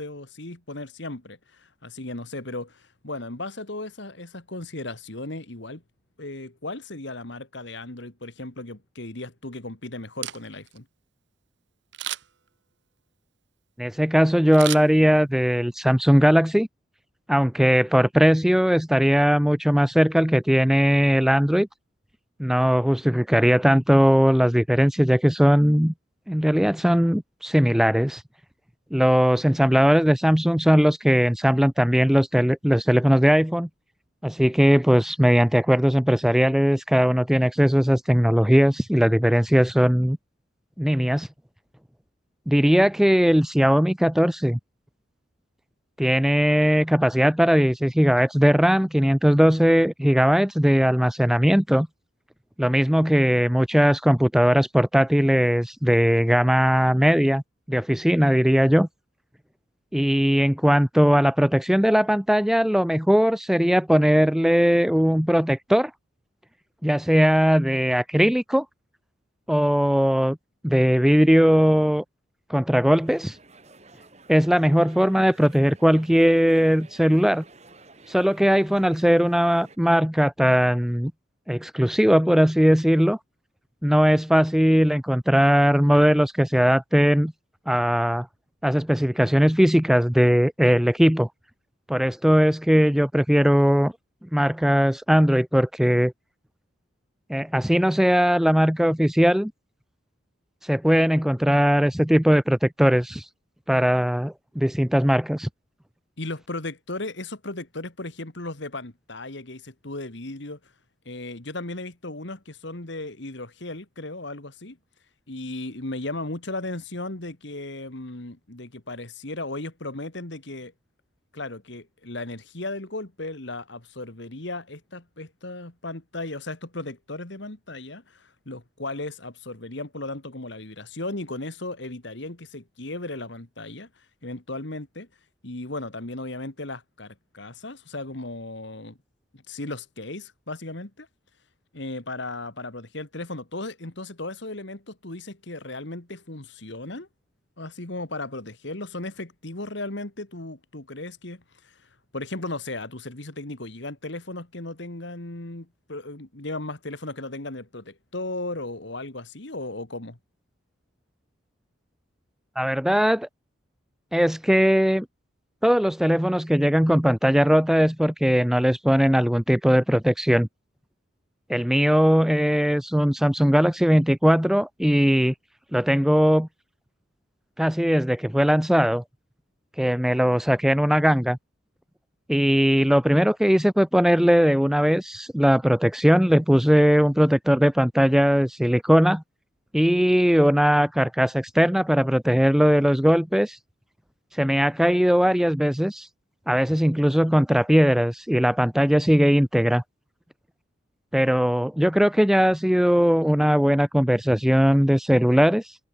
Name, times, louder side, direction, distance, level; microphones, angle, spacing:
voice 1, 0.0-5.8 6.2-10.9 106.2-110.6 111.1-114.8 115.3-120.7 121.3-133.9 134.2-135.1 135.4-139.0 139.3-141.1 141.7-147.1 147.6-151.7 152.1-160.2, left 2 dB, 65° left, 2.1 m, -36 dB
Camera, 10.0-10.8 11.9-12.5 14.5-15.5 15.9-16.0, right 12 dB, 60° right, 1.2 m, -34 dB
voice 2, 13.8-16.7 17.3-21.7 22.4-25.9 26.3-28.2 28.9-33.7 34.2-40.2 40.8-41.3 42.5-44.6 46.0-51.9 52.6-57.4 57.7-58.9 59.9-65.9 66.8-68.7 69.5-70.4 70.6-72.0 72.5-73.4 74.3-77.4 78.1-81.1 81.5-83.2 83.8-87.3 87.7-88.3 88.6-91.3 91.9-93.9 94.3-96.1 97.3-99.5 100.6-103.3 103.7-105.5 162.6-163.3 164.1-165.1 165.6-170.5 171.5-175.3 175.7-176.5 177.6-179.0 179.8-181.4 182.3-189.2 189.7-193.6 194.3-196.1 196.5-199.8 201.1-205.7, equal, ahead, 0.4 m, -19 dB
sound 1, 72.9-79.8, right 3 dB, 35° right, 5.0 m, -51 dB
head